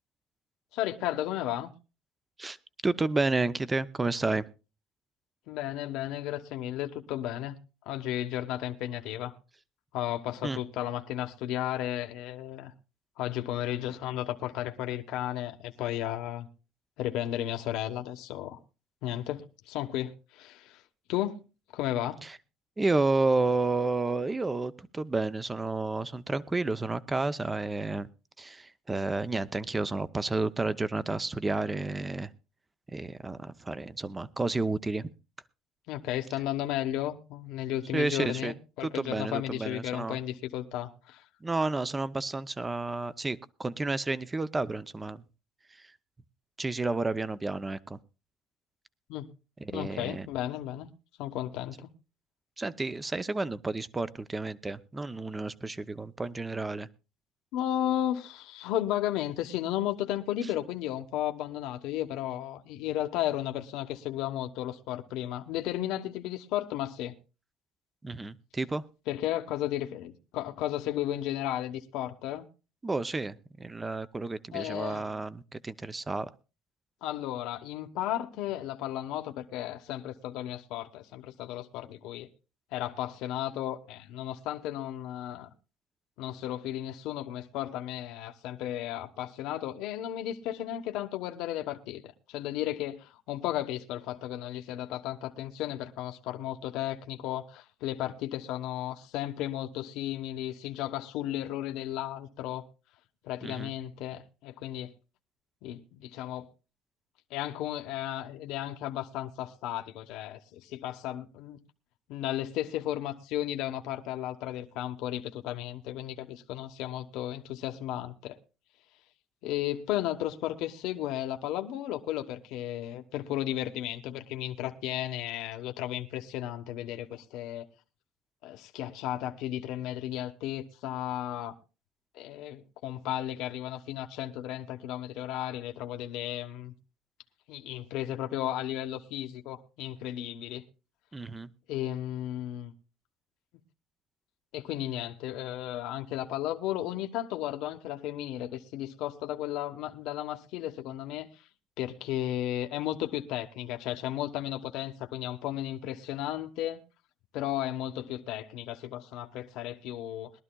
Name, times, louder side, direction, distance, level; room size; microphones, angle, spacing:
voice 1, 0.7-1.7 5.5-7.6 7.9-9.3 9.9-12.7 13.2-16.5 17.0-18.6 19.0-20.8 21.1-21.4 21.7-22.2 35.9-41.2 49.1-49.3 49.7-50.9 51.2-51.9 57.5-67.1 69.1-72.4 74.5-75.1 77.0-82.3 82.7-85.5 86.2-102.6 103.2-104.9 105.6-106.5 107.3-111.6 112.1-118.4 119.4-127.7 128.4-131.5 132.1-136.7 137.5-140.6 141.7-142.7 144.5-151.5 151.8-156.8 157.3-160.3, left 12 dB, 75° left, 1.0 m, -34 dB
voice 2, 2.8-4.5 10.4-10.6 22.2-22.3 22.8-28.1 28.4-32.3 32.9-35.1 37.9-38.5 38.8-40.2 41.4-45.2 46.6-48.0 49.6-50.3 52.6-56.9 68.0-68.8 72.8-76.3 103.4-103.7 141.1-141.5, right 3 dB, 15° right, 0.6 m, -31 dB
21.5 x 12.5 x 2.3 m
cardioid pair, 145°, 0 cm